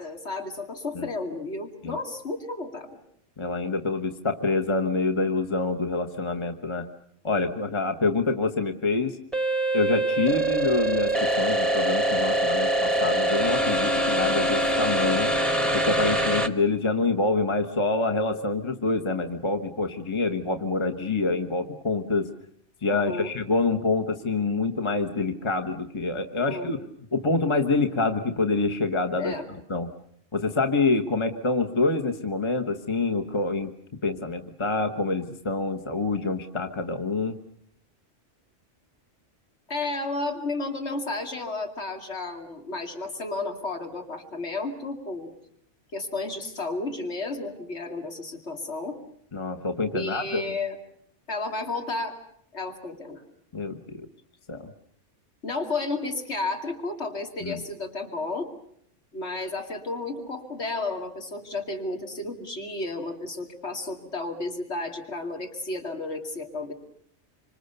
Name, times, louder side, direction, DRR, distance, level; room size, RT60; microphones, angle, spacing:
voice 1, 0.0-2.9 22.9-23.3 26.4-26.7 29.2-29.5 39.7-45.3 45.9-49.0 49.9-50.8 51.3-52.2 52.5-53.2 55.4-58.5 59.1-66.7, left 2 dB, 65° left, 4 dB, 2.8 m, -32 dB
voice 2, 3.4-6.9 7.2-9.2 9.7-15.3 15.7-22.3 22.8-26.8 27.1-29.3 29.7-29.9 30.3-33.7 34.0-37.4 49.3-50.4 53.5-54.1 54.5-54.7 57.4-57.6, left 3 dB, 25° left, 6 dB, 1.2 m, -26 dB
sound 1, 9.3-16.5, right 1 dB, ahead, 1.2 m, -24 dB
26.5 x 25.5 x 6.8 m, 0.68 s
omnidirectional pair, 1.2 m